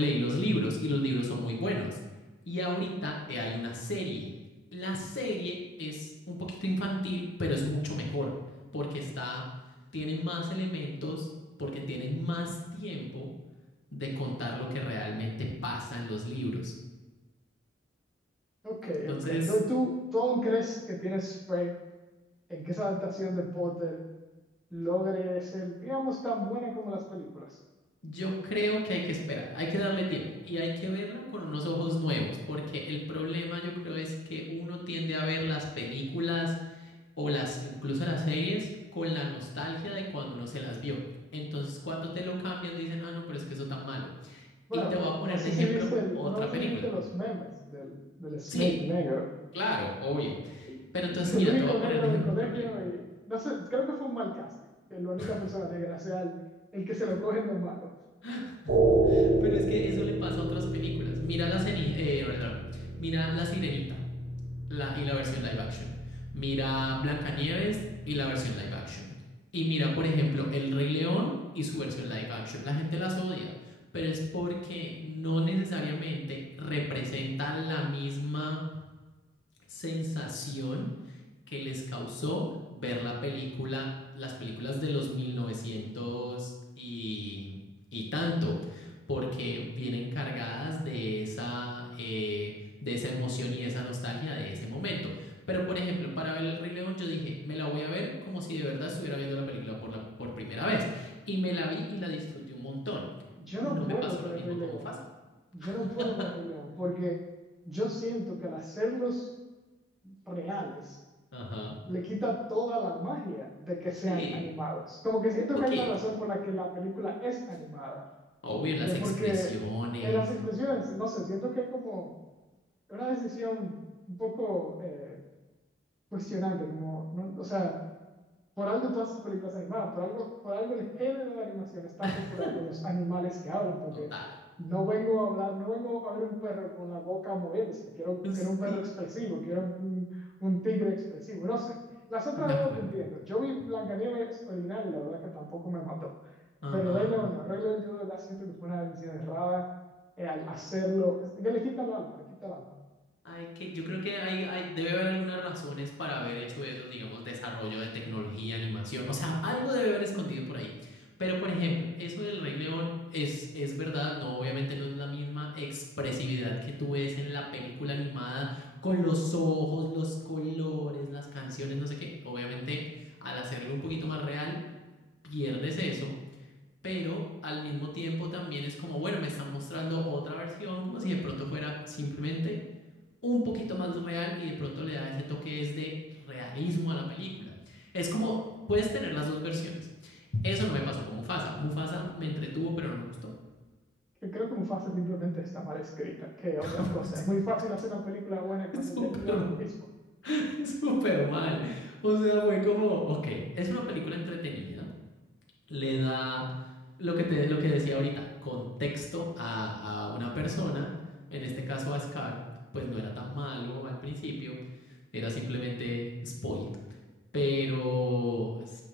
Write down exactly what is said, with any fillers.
leí los libros y los libros son muy buenos. Y ahorita hay una serie. La serie es un poquito infantil, pero es mucho mejor porque está, tiene más elementos, porque tienen más tiempo de contar lo que realmente pasa en los libros. Ok, entonces, entonces ¿tú, tú aún crees que tienes fe en que esa adaptación de Potter logre ser, digamos, tan buena como las películas? Yo creo que hay que esperar, hay que darle tiempo y hay que verlo con unos ojos nuevos, porque el problema yo creo es que uno tiende a ver las películas o las, incluso las series con la nostalgia de cuando uno se las vio. Entonces cuando te lo cambian dicen, ah no, pero es que eso está malo. Bueno, y te voy a poner de ejemplo el, otra no película. Los memes del, del sí, negro. Claro, obvio. Pero entonces mira, te voy a poner de ejemplo. No sé, creo que fue un mal caso, que la única persona negra sea el, el que se lo coge de malo. Pero es que eso le pasa a otras películas. Mira la, eh, mira la Sirenita la, y la versión live action. Mira Blancanieves y la versión live action. Y mira, por ejemplo, El Rey León y su versión live action. La gente las odia, pero es porque no necesariamente representan la misma sensación que les causó ver la película, las películas de los mil novecientos y, y tanto, porque vienen cargadas de esa, eh, de esa emoción y esa nostalgia de ese momento. Pero por ejemplo, para ver El Rey León yo dije, me la voy a ver como si de verdad estuviera viendo la película por, la, por primera vez, y me la vi y la disfruté un montón. Yo no, no me pasó lo mismo como Fasa. Yo no puedo ver El Rey León porque yo siento que al hacerlos reales, ajá, le quita toda la magia de que sean sí. animados. Como que siento que okay. hay una razón por la que la película es animada. Obvio, las expresiones. En las expresiones, no sé, siento que es como una decisión un poco eh, cuestionable. Como, ¿no? O sea, por algo todas las películas animadas, por algo, por algo el género de la animación está popular con los animales que hablan. Porque no vengo a hablar, no vengo a ver un perro con la boca moviéndose. Quiero, quiero un perro expresivo, quiero un, un tigre expresivo. No sé, las otras no lo entiendo. Yo vi Blancanieves original y la verdad que tampoco me mató. Uh-huh. Pero Rey León, no, Rey León yo de verdad siento que fue una decisión errada eh, al hacerlo, que le quita el alma, le quita el alma. Ay, que yo creo que hay, hay, debe haber algunas razones para haber hecho eso, digamos, desarrollo de tecnología, animación, o sea, algo debe haber escondido por ahí. Pero, por ejemplo, eso del Rey León es, es verdad, no, obviamente no es la misma expresividad que tú ves en la película animada, con los ojos, los colores, las canciones, no sé qué. Obviamente, al hacerlo un poquito más real, pierdes eso, pero al mismo tiempo también es como, bueno, me están mostrando otra versión, como si de pronto fuera simplemente un poquito más real y de pronto le da ese toque es de realismo a la película. Es como, puedes tener las dos versiones. Eso no me pasó con Mufasa. Mufasa me entretuvo, pero no me gustó. Creo que Mufasa simplemente está mal escrita, que otra cosa. Es muy fácil hacer una película buena que es lo mismo. Súper mal. O sea, fue como, ok, es una película entretenida, le da lo que, te, lo que decía ahorita, contexto a, a una persona, en este caso a Scar, pues no era tan malo al principio, era simplemente spoiled, pero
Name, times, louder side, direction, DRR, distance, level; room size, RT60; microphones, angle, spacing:
voice 1, 0.0-2.0 2.4-4.3 4.7-8.3 8.7-9.4 9.9-11.3 11.6-13.3 13.9-16.7 19.1-19.5 28.0-41.0 41.3-44.5 44.7-45.9 46.1-46.9 48.5-48.7 49.5-52.6 55.2-55.4 58.2-58.7 59.0-64.0 64.7-67.8 68.1-69.1 69.5-78.6 79.7-80.9 81.5-82.4 82.7-83.9 84.1-86.5 86.8-87.6 87.9-92.5 92.8-103.1 103.6-104.9 105.6-105.7 111.3-111.8 114.1-114.5 115.3-115.5 115.7-115.8 118.4-120.2 132.0-132.5 134.1-134.3 138.2-138.9 142.4-142.8 146.6-147.1 153.2-172.8 173.2-174.6 175.2-176.1 176.8-182.6 183.2-188.4 188.7-189.7 190.0-193.3 196.6-197.1 199.0-199.4 200.2-204.9 205.7-206.4 207.0-210.9 211.3-212.4 212.7-214.6 215.1-216.7 217.3-218.8, left 1 dB, 80° left, 0 dB, 1.1 m, -33 dB
voice 2, 18.6-21.7 22.5-24.0 24.7-27.6 44.7-44.9 45.2-49.3 50.6-50.8 51.1-54.5 54.9-56.3 56.7-57.9 103.4-104.9 105.5-107.2 107.6-109.3 110.0-111.0 111.9-118.0 118.8-119.6 120.0-122.1 122.9-123.7 124.1-125.2 126.1-127.8 128.6-134.1 134.6-141.7 142.1-146.1 146.7-149.6 150.2-152.7 194.2-199.7, equal, ahead, -7 dB, 1.3 m, -33 dB
sound 1, 58.7-68.9, right 2 dB, 80° right, 0.7 m, -31 dB
8.1 x 3.5 x 3.3 m, 1.2 s
head